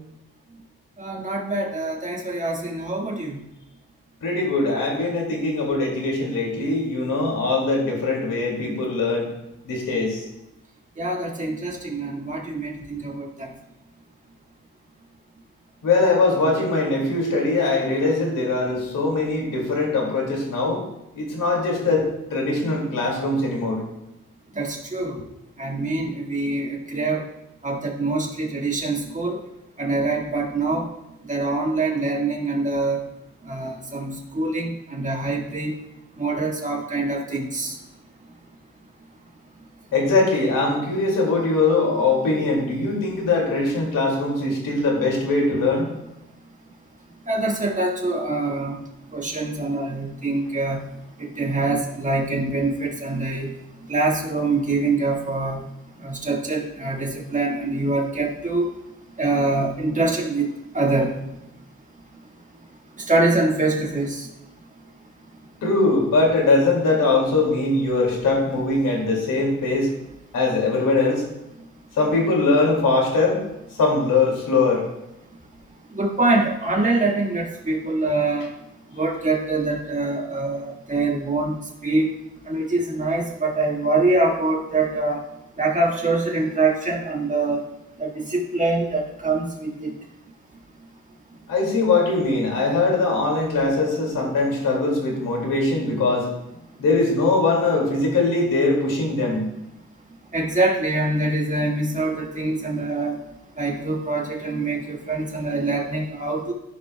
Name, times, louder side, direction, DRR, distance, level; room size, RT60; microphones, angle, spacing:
voice 1, 1.0-3.4 11.0-13.5 24.5-25.2 25.6-27.2 27.6-29.4 29.8-30.9 31.3-33.0 33.5-35.8 36.2-37.7 47.3-48.8 49.1-50.9 51.2-53.5 53.9-55.6 56.0-58.7 59.2-60.5 60.7-61.1 63.1-64.3 75.9-78.5 79.0-81.5 81.8-82.1 82.5-85.2 85.6-87.6 88.0-89.9 100.3-103.2 103.6-106.5, right 2 dB, 20° right, -1 dB, 1.7 m, -24 dB
voice 2, 4.2-9.3 9.6-10.3 15.8-20.8 21.1-22.1 22.3-23.8 39.9-45.9 65.6-69.9 70.3-71.2 72.0-73.4 73.8-74.8 91.5-96.3 96.8-99.5, left 3 dB, 70° left, 0 dB, 2.4 m, -21 dB
13.5 x 5.4 x 2.3 m, 0.87 s
cardioid pair, 95°, 34 cm